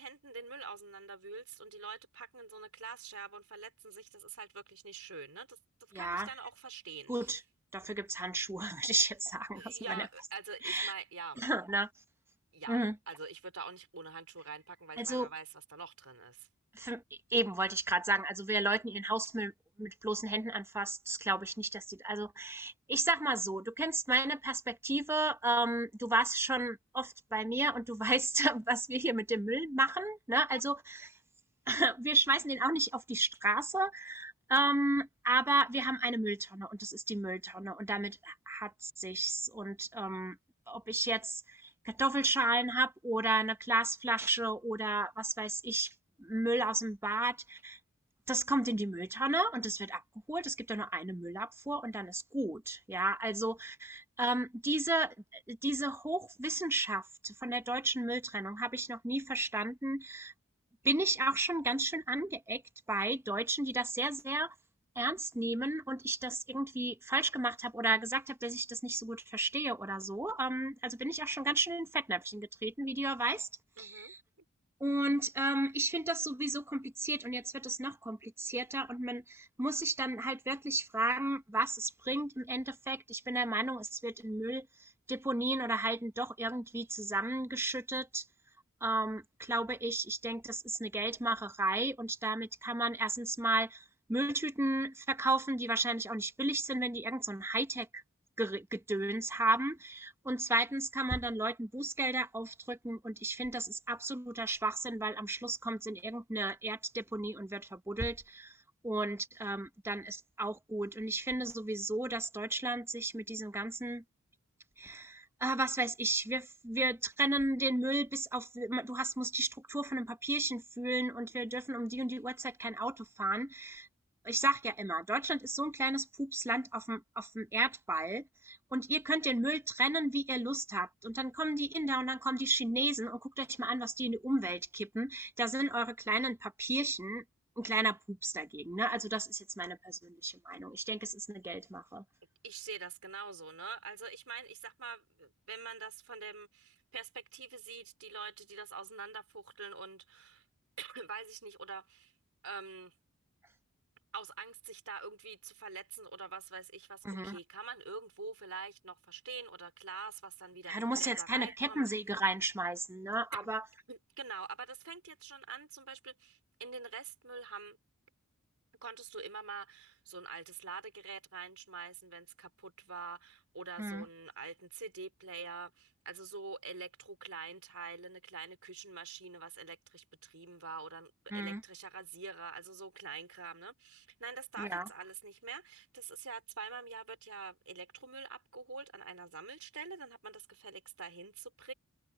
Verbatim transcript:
Händen den Müll auseinanderwühlst und die Leute packen in so eine Glasscherbe und verletzen sich, das ist halt wirklich nicht schön, ne? Das, das kann ja. ich dann auch verstehen. Gut, dafür gibt's Handschuhe, würde ich jetzt sagen. Ja, meine... also ich meine, ja. Na? Ja, mhm. also ich würde da auch nicht ohne Handschuhe reinpacken, weil also, keiner weiß, was da noch drin ist. Für, eben wollte ich gerade sagen, also wer Leuten ihren Hausmüll mit bloßen Händen anfasst, das glaube ich nicht, dass die, also ich sag mal so, du kennst meine Perspektive, ähm, du warst schon oft bei mir und du weißt, was wir hier mit dem Müll machen, ne? Also wir schmeißen den auch nicht auf die Straße, ähm, aber wir haben eine Mülltonne und das ist die Mülltonne und damit hat sich's und ähm, ob ich jetzt Kartoffelschalen habe oder eine Glasflasche oder was weiß ich, Müll aus dem Bad, das kommt in die Mülltonne und das wird abgeholt. Es gibt ja nur eine Müllabfuhr und dann ist gut. Ja, also ähm, diese diese Hochwissenschaft von der deutschen Mülltrennung habe ich noch nie verstanden. Bin ich auch schon ganz schön angeeckt bei Deutschen, die das sehr, sehr ernst nehmen und ich das irgendwie falsch gemacht habe oder gesagt habe, dass ich das nicht so gut verstehe oder so. Ähm, also bin ich auch schon ganz schön in Fettnäpfchen getreten, wie du ja weißt. Mhm. Und ähm, ich finde das sowieso kompliziert und jetzt wird es noch komplizierter und man muss sich dann halt wirklich fragen, was es bringt im Endeffekt. Ich bin der Meinung, es wird in Mülldeponien oder halten doch irgendwie zusammengeschüttet, ähm, glaube ich. Ich denke, das ist eine Geldmacherei und damit kann man erstens mal Mülltüten verkaufen, die wahrscheinlich auch nicht billig sind, wenn die irgend so ein Hightech-Gedöns haben. Und zweitens kann man dann Leuten Bußgelder aufdrücken und ich finde, das ist absoluter Schwachsinn, weil am Schluss kommt es in irgendeine Erddeponie und wird verbuddelt und ähm, dann ist auch gut. Und ich finde sowieso, dass Deutschland sich mit diesem ganzen, äh, was weiß ich, wir, wir trennen den Müll bis auf, du hast, musst die Struktur von einem Papierchen fühlen und wir dürfen um die und die Uhrzeit kein Auto fahren. Ich sag ja immer, Deutschland ist so ein kleines Pupsland auf dem, auf dem Erdball und ihr könnt den Müll trennen, wie ihr Lust habt. Und dann kommen die Inder und dann kommen die Chinesen und guckt euch mal an, was die in die Umwelt kippen. Da sind eure kleinen Papierchen ein kleiner Pups dagegen, ne? Also das ist jetzt meine persönliche Meinung. Ich denke, es ist eine Geldmache. Ich sehe das genauso, ne? Also ich meine, ich sag mal, wenn man das von der Perspektive sieht, die Leute, die das auseinanderfuchteln und weiß ich nicht, oder ähm, aus Angst, sich da irgendwie zu verletzen oder was weiß ich was, mhm. okay, kann man irgendwo vielleicht noch verstehen oder Glas, was dann wieder... Ja, du musst jetzt keine reinkommt. Kettensäge reinschmeißen, ne, aber... Genau, aber das fängt jetzt schon an, zum Beispiel in den Restmüll haben, konntest du immer mal so ein altes Ladegerät reinschmeißen, wenn es kaputt war oder mhm. so einen alten C D-Player, also so Elektro-Kleinteile, eine kleine Küchenmaschine, was elektrisch betrieben war oder ein mhm. elektrischer Rasierer, also so Kleinkram, ne? Nein, das darf ja. jetzt alles nicht mehr. Das ist ja, zweimal im Jahr wird ja Elektromüll abgeholt an einer Sammelstelle, dann hat man das gefälligst dahin zu bringen.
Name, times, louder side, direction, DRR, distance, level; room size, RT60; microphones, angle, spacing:
voice 1, 0.0-5.6 5.9-7.4 9.5-11.5 12.5-12.8 13.1-16.5 30.5-30.6 73.8-74.1 142.4-150.4 150.8-152.1 152.4-152.9 154.1-161.8 163.3-163.5 163.9-167.8 168.8-191.7, right 5 dB, 75° right, 4.7 m, -45 dB
voice 2, 5.9-6.3 7.1-7.4 7.7-10.1 10.6-10.9 11.4-11.9 12.7-13.0 15.0-15.3 16.7-17.0 17.3-19.5 19.8-31.1 31.7-40.4 40.7-45.9 46.2-47.8 48.3-50.0 50.3-60.3 60.8-62.6 62.9-64.5 65.0-73.5 73.8-74.2 74.8-88.2 88.8-98.0 98.4-108.5 108.8-114.0 114.8-123.9 124.2-137.2 137.6-142.0 157.0-157.4 160.7-163.6 173.8-174.0 181.3-181.6 184.6-184.9, right 2 dB, 10° right, 0.8 m, -33 dB
open air
head